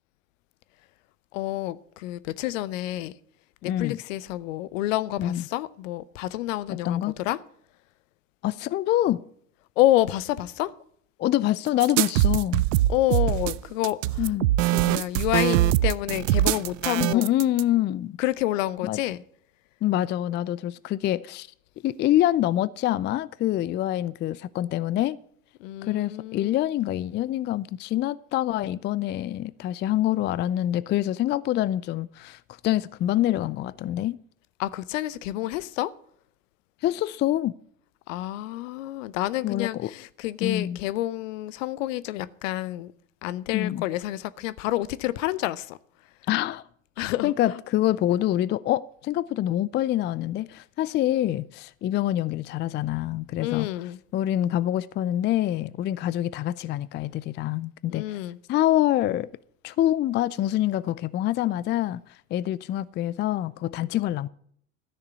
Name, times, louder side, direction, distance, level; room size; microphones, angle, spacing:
voice 1, 1.3-3.1 3.6-7.4 9.8-10.7 12.9-14.3 14.7-17.3 18.2-19.2 25.6-26.5 34.6-35.9 38.1-42.9 43.2-45.8 47.0-47.3 53.4-54.0 57.9-58.4, left 15 dB, 65° left, 0.7 m, -28 dB
voice 2, 3.6-4.0 5.2-5.4 6.7-7.1 8.4-9.2 11.2-12.6 14.2-14.5 17.0-18.2 18.8-19.0 19.8-21.5 21.8-25.2 25.8-34.2 36.8-37.5 39.4-39.9 40.4-40.8 43.5-43.8 46.3-46.6 47.0-53.7 54.1-58.2 58.5-59.3 59.6-62.0 62.3-64.3, left 13 dB, 25° left, 0.4 m, -26 dB
sound 1, 11.8-17.6, right 15 dB, 65° right, 0.5 m, -23 dB
13.5 x 6.6 x 8.2 m
figure-of-eight pair, 70°, 41 cm